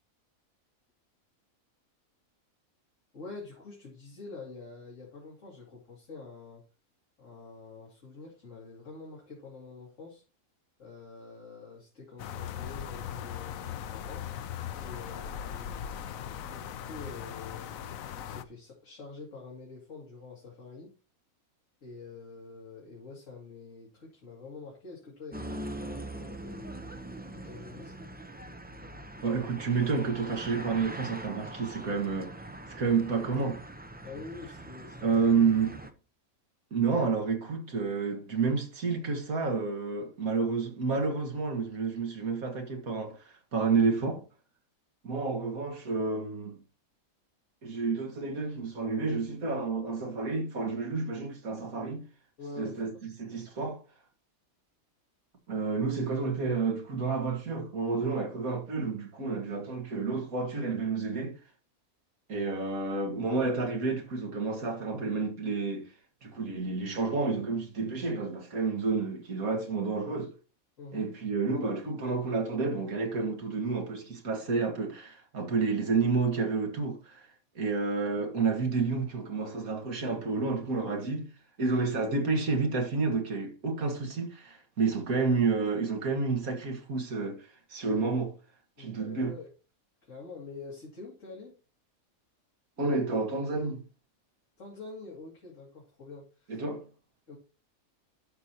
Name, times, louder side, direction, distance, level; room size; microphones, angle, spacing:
voice 1, 3.1-6.6 7.2-10.2 10.8-14.2 14.8-16.0 16.5-17.7 18.2-20.9 21.8-26.7 27.3-27.9 34.0-35.2 52.4-52.8 70.8-71.1 88.8-89.5 90.0-91.5 94.6-96.6 97.3-97.4, left 3 dB, 60° left, 2.8 m, -46 dB
sound 1, 12.2-18.4, left 9 dB, 75° left, 1.0 m, -39 dB
sound 2, 25.3-35.9, right 1 dB, 15° right, 0.4 m, -42 dB
voice 2, 29.2-32.4 32.7-33.6 35.0-35.8 36.7-44.2 45.0-46.5 47.6-52.0 52.6-52.9 53.2-53.8 55.5-61.4 62.3-65.9 66.2-70.3 70.9-81.3 81.6-88.4 88.8-89.3 92.8-93.8 96.5-96.9, right 4 dB, 80° right, 2.2 m, -30 dB
12.0 x 6.3 x 2.8 m
omnidirectional pair, 1.5 m